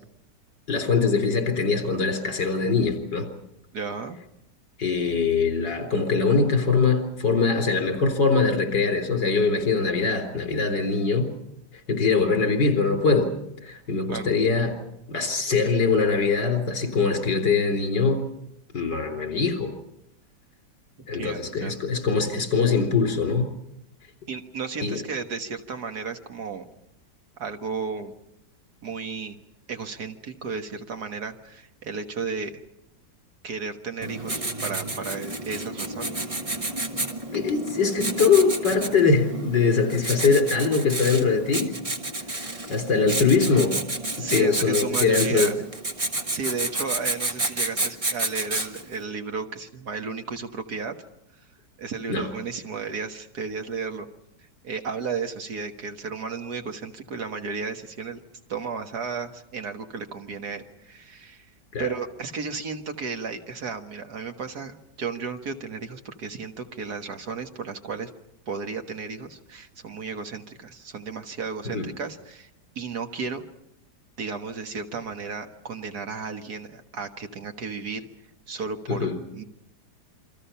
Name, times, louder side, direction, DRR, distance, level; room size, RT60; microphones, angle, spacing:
voice 1, 0.7-3.3 4.8-11.3 11.9-13.3 13.6-14.8 15.1-18.3 18.7-19.7 21.1-23.5 24.8-25.0 37.3-41.8 42.3-43.8 44.2-45.5 52.1-52.3 61.7-61.9 71.7-71.9 78.9-79.2, left 4 dB, 75° left, 4 dB, 4.5 m, -22 dB
voice 2, 3.7-4.2 14.1-14.3 21.1-21.8 24.3-26.7 27.4-28.1 28.8-29.4 29.7-32.5 33.4-36.2 42.4-42.7 44.2-45.6 46.3-51.0 51.8-54.1 54.6-58.2 58.5-61.5 61.8-68.1 68.5-72.5 72.8-73.4 74.2-78.1 78.5-79.1 79.3-79.4, right 5 dB, 65° right, 6 dB, 2.0 m, -33 dB
Writing, 34.0-49.0, right 2 dB, 20° right, 1.4 m, -30 dB
28.0 x 24.0 x 5.7 m, 0.81 s
omnidirectional pair, 1.9 m